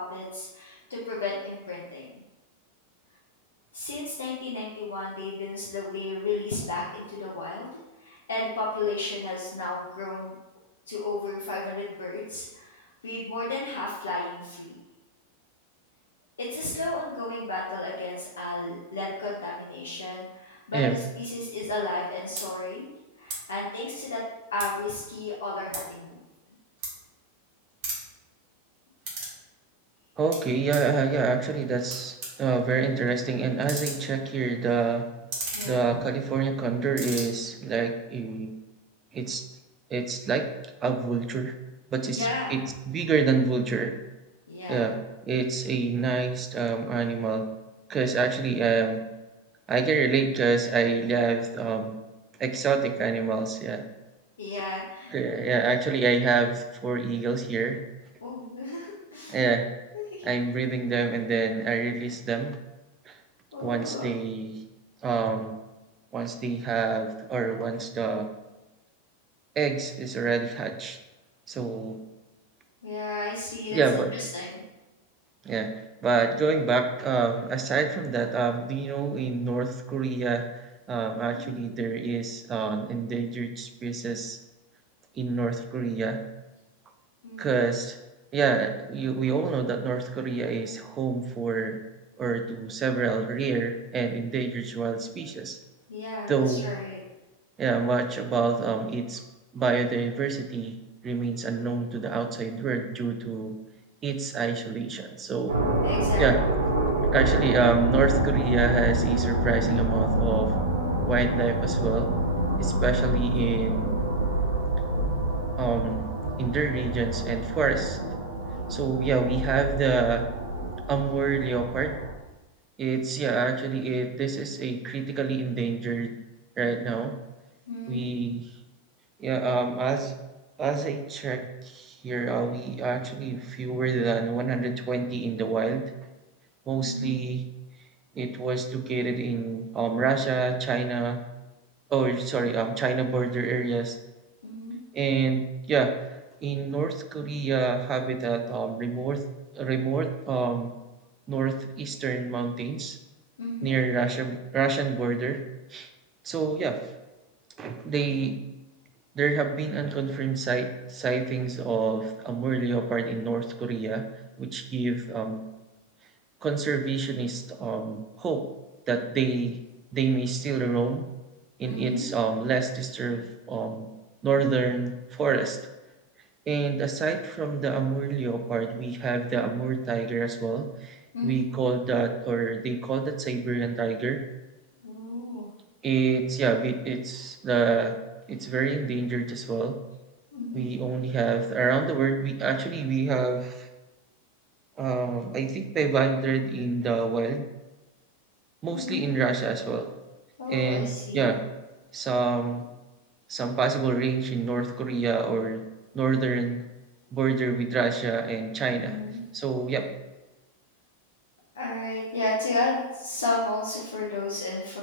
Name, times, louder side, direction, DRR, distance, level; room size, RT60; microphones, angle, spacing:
voice 1, 0.0-2.2 3.7-10.4 10.9-14.8 16.4-24.2 24.5-26.2 35.5-36.0 42.1-42.7 44.5-44.9 54.4-55.1 58.2-59.4 59.9-60.2 60.6-60.7 63.5-64.2 72.8-74.6 81.3-81.6 87.2-87.6 95.9-97.0 105.8-106.2 112.8-113.1 127.7-128.3 136.8-137.2 144.4-144.8 153.4-153.7 171.6-172.1 181.1-181.4 184.8-185.5 190.3-190.7 198.7-199.3 200.4-201.3 208.8-209.2 211.5-214.8, left 2 dB, 70° left, -4 dB, 0.6 m, -33 dB
sound 1, 21.8-22.0 22.3-22.5 23.2-23.4 23.7-24.9 25.3-27.4 27.7-29.4 29.7-30.9 31.5-31.6 31.9-36.6 36.8-37.2, right 2 dB, 45° right, 1.3 m, -37 dB
voice 2, 30.2-35.1 35.6-38.5 39.1-39.4 39.9-40.5 40.8-41.5 41.9-44.0 44.7-45.0 45.3-47.5 47.9-49.0 49.7-52.0 52.4-53.9 55.1-57.8 59.3-59.7 60.2-62.6 63.1-63.2 63.6-64.6 65.0-65.6 66.1-68.3 69.6-71.0 71.5-72.0 73.7-74.1 75.5-84.4 85.2-86.2 87.4-88.0 88.3-91.8 92.2-95.6 96.3-96.7 97.6-99.2 99.5-103.6 104.0-105.6 106.2-106.4 107.1-110.5 111.0-112.1 112.6-113.9 115.6-116.1 116.4-118.0 118.7-120.3 120.9-122.0 122.8-126.2 126.6-127.2 127.9-128.4 129.2-130.2 130.6-135.9 136.7-137.5 138.2-141.2 141.9-144.0 144.9-146.1 146.4-149.2 149.5-150.8 151.3-153.0 153.6-155.4 155.7-155.9 156.2-156.8 157.6-158.4 159.2-164.1 164.4-165.4 166.4-168.5 168.9-169.6 169.9-171.1 171.6-173.9 174.2-175.6 176.5-184.2 185.8-188.0 188.3-189.8 190.5-193.7 194.8-197.5 198.6-199.9 200.5-201.4 201.9-202.7 203.3-205.7 205.9-206.6 207.1-209.0 209.3-209.9, right 5 dB, 25° right, 6 dB, 0.4 m, -27 dB
sound 2, 105.5-122.1, right 1 dB, 70° right, 0.7 m, -27 dB
3.0 x 2.8 x 3.2 m, 1.1 s
figure-of-eight pair, 90°, 0 cm